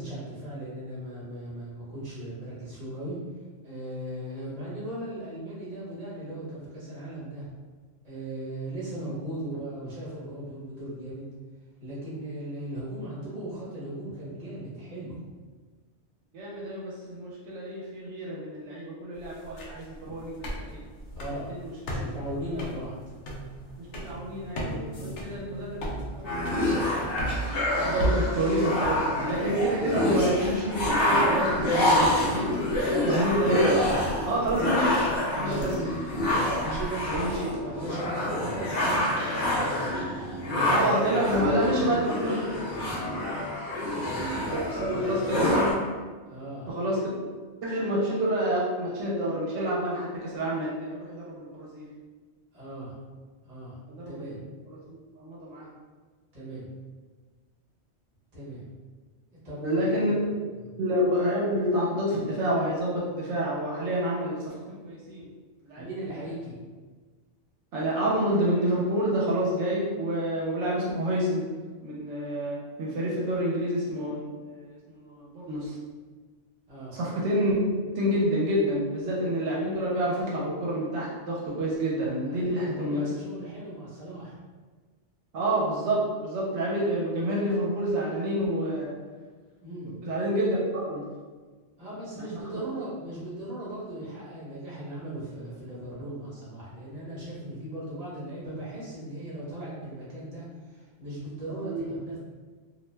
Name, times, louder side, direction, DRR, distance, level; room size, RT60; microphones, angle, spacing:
voice 1, 0.0-3.2 3.6-7.5 8.0-11.3 11.8-15.2 21.1-21.5 21.9-22.9 25.0-25.2 32.8-33.2 35.3-35.7 36.6-37.2 37.6-39.5 44.8-45.1 46.3-46.7 52.5-53.0 53.4-53.8 54.1-54.4 56.3-56.7 58.3-58.6 59.3-59.9 60.5-60.7 65.8-66.6 76.7-77.0 82.3-84.4 89.6-90.0 91.8-102.2, right 1 dB, 35° right, -8 dB, 1.0 m, -38 dB
voice 2, 16.3-20.8 21.5-22.0 22.5-22.7 23.8-27.5 27.8-32.5 33.0-33.6 34.2-35.9 37.1-37.5 40.7-45.8 46.7-47.0 47.6-51.9 53.9-54.2 54.7-55.7 59.6-60.1 60.8-65.3 65.6-66.3 67.7-71.4 71.8-75.8 76.9-77.6 77.9-83.1 85.3-89.0 90.0-91.0 92.3-92.4 101.6-101.8, right 1 dB, 75° right, -5 dB, 0.9 m, -28 dB
sound 1, 19.1-37.6, right 1 dB, 85° left, 0.9 m, -38 dB
sound 2, 26.2-45.7, left 1 dB, 40° left, 0.8 m, -27 dB
2.5 x 2.1 x 3.1 m, 1.4 s
omnidirectional pair, 1.2 m